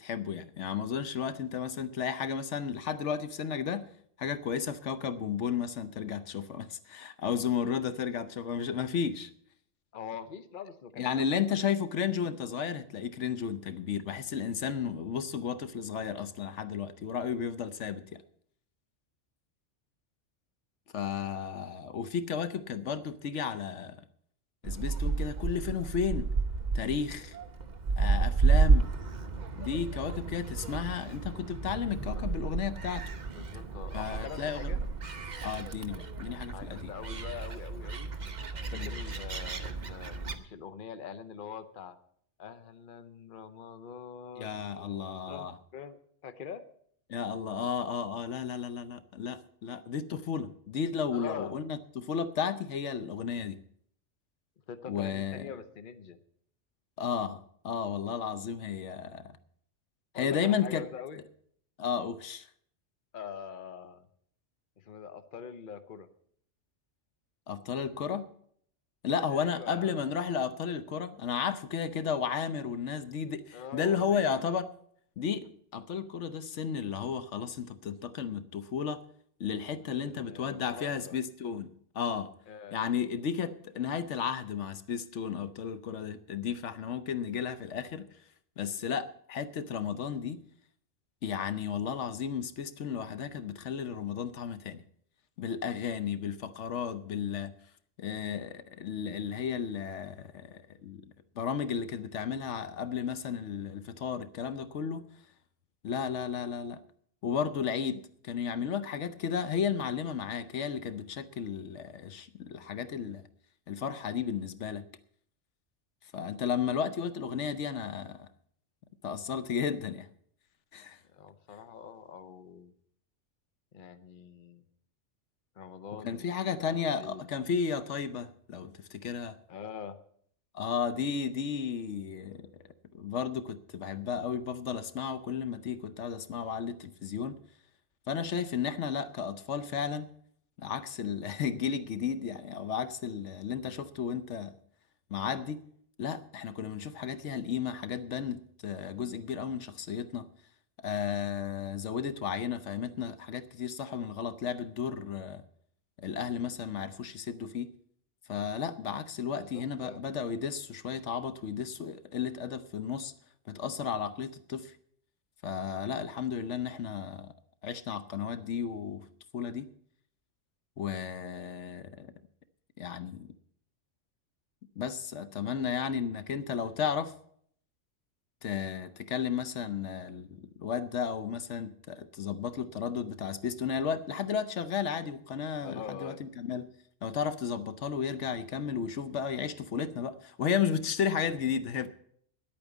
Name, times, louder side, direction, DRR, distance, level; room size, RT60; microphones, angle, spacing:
voice 1, 0.0-3.8 4.2-9.3 11.0-18.2 20.9-24.0 24.6-26.3 26.7-27.4 28.0-28.9 29.6-33.1 33.9-34.7 35.4-36.9 38.7-38.9 44.4-45.5 47.1-53.6 54.9-55.4 57.0-59.4 60.1-60.8 61.8-62.5 67.5-68.3 69.0-74.7 75.2-79.0 79.4-82.3 82.7-88.1 88.6-90.4 91.2-94.8 95.4-97.5 98.0-101.0 101.4-105.1 105.8-106.8 107.2-113.2 113.7-114.8 116.1-118.3 119.0-120.1 120.7-121.0 126.0-129.4 130.5-132.6 132.9-137.4 138.1-140.1 140.6-144.5 145.1-145.6 146.0-150.3 150.8-155.4 156.0-157.7 158.3-163.1 163.5-164.7 165.4-167.3 167.6-169.0 169.3-169.7 170.8-172.1 172.8-173.3 174.8-177.1 178.4-186.7 187.0-191.9, left 7 dB, 80° left, 12 dB, 1.1 m, -33 dB
voice 2, 9.9-11.8 32.1-32.3 33.3-34.8 36.5-38.1 38.7-42.0 42.4-46.6 51.1-51.6 54.7-56.2 60.1-61.2 63.1-64.1 64.8-66.1 69.3-70.0 73.5-74.5 79.8-81.1 82.5-82.8 121.1-122.7 123.7-124.6 125.6-127.5 129.5-130.0 159.3-160.0 185.6-186.2, left 7 dB, 50° left, 11 dB, 0.9 m, -44 dB
Gull seagull, 24.6-40.4, right 4 dB, 40° right, 1.0 m, -31 dB
10.5 x 8.7 x 8.2 m, 0.65 s
omnidirectional pair, 1.2 m